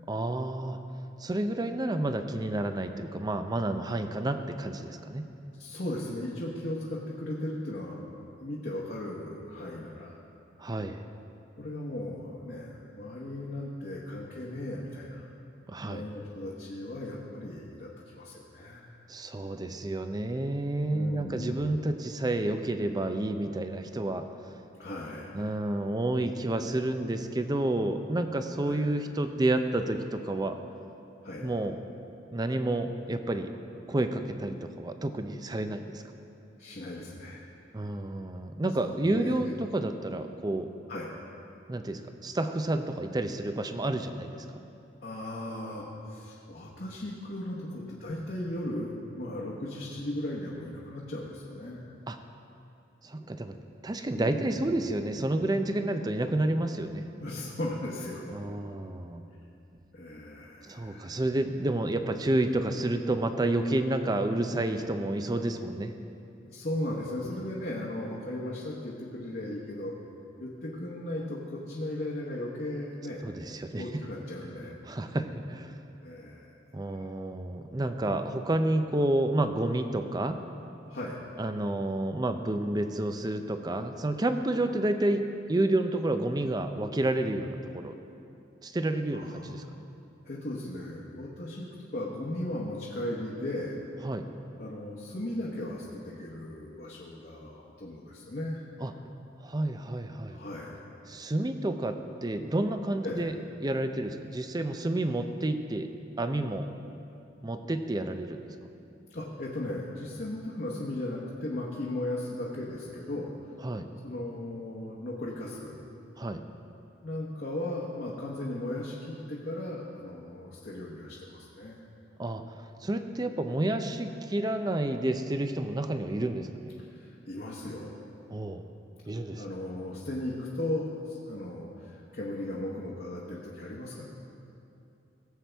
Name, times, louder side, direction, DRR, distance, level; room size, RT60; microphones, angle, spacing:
voice 1, 0.1-0.8 1.2-5.3 10.6-11.0 15.7-16.0 19.1-24.3 25.3-30.6 31.4-31.7 32.3-33.5 33.9-36.0 37.7-40.7 41.7-44.3 52.1-52.2 53.0-53.6 53.8-57.0 58.3-59.2 60.6-65.9 73.2-73.8 74.8-75.8 76.7-80.4 81.4-88.0 88.6-89.8 94.0-94.3 98.8-98.9 99.4-100.4 101.1-103.3 103.6-105.9 106.2-106.7 107.4-108.6 113.6-113.9 116.2-116.4 122.2-122.4 122.8-126.7 128.3-128.6 129.1-129.4, right 1 dB, 20° right, 8 dB, 0.5 m, -30 dB
voice 2, 5.6-8.0 8.4-10.2 11.6-15.2 15.9-18.9 20.9-21.7 24.8-25.5 28.6-28.9 31.2-31.4 36.6-37.4 39.0-39.4 40.9-41.1 45.0-51.8 54.1-54.6 57.2-58.3 59.9-61.2 66.5-69.9 70.4-73.3 73.8-74.8 76.0-76.5 76.9-77.0 80.9-81.2 89.1-89.6 90.2-93.8 94.6-98.6 100.3-100.7 103.0-103.2 109.1-113.3 114.0-115.8 117.0-121.8 126.8-127.9 129.4-134.0, left 1 dB, 50° left, -5 dB, 1.1 m, -37 dB
17.5 x 7.6 x 3.4 m, 2.7 s
head